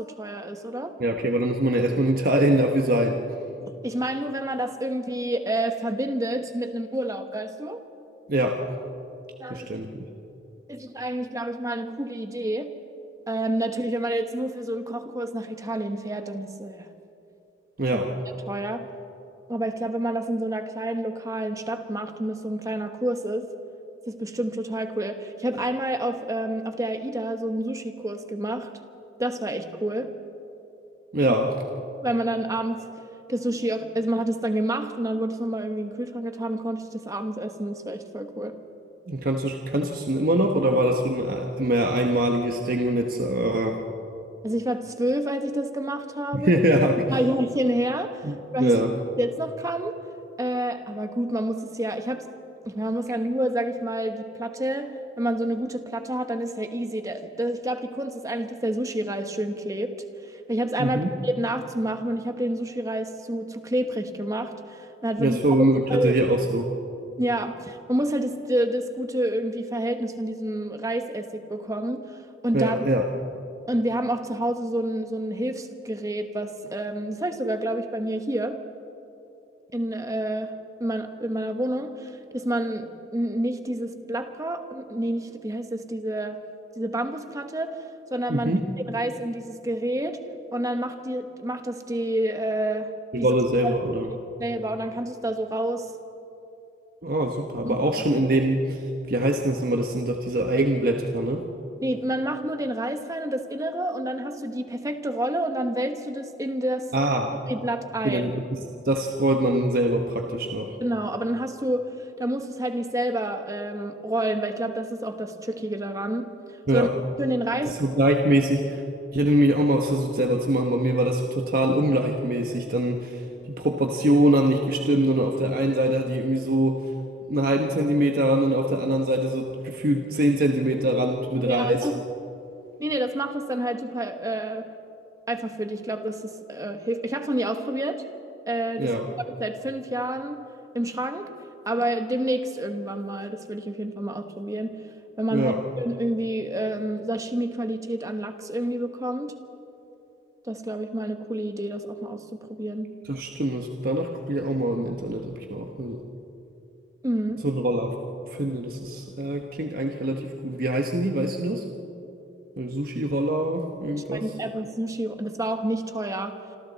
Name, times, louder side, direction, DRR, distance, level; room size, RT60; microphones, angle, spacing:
voice 1, 0.0-0.9 3.8-7.8 9.4-9.7 10.7-12.7 13.3-16.9 18.5-18.9 19.5-23.5 24.1-28.7 29.2-30.1 32.0-38.6 44.4-46.5 47.1-48.8 49.2-50.0 50.4-52.3 52.6-66.1 67.2-72.8 73.7-78.6 79.7-86.4 86.8-87.8 88.1-90.2 90.5-93.3 93.6-93.8 94.4-96.0 97.6-97.8 101.8-106.9 107.5-108.3 110.8-116.9 117.2-117.8 131.4-132.0 132.8-134.7 135.3-138.0 138.5-138.9 139.4-140.4 140.7-141.3 141.7-144.8 145.2-149.4 150.4-152.9 157.0-157.4 163.9-166.4, right 1 dB, 20° right, 7 dB, 1.2 m, -29 dB
voice 2, 1.0-3.2 8.3-8.5 9.5-10.0 17.8-18.1 31.1-31.5 39.1-43.8 46.3-47.0 48.2-48.9 60.8-61.1 65.2-66.7 72.5-73.0 88.3-88.6 93.1-94.1 97.0-98.8 99.1-101.4 106.9-107.3 108.0-108.6 108.8-110.8 116.7-116.9 117.7-118.8 119.1-123.2 123.5-126.8 127.3-131.9 138.8-139.1 145.3-145.6 153.1-156.0 157.4-157.9 158.3-161.6 162.6-164.2, right 1 dB, 50° right, 3 dB, 1.1 m, -23 dB
27.0 x 26.0 x 4.1 m, 2.8 s
head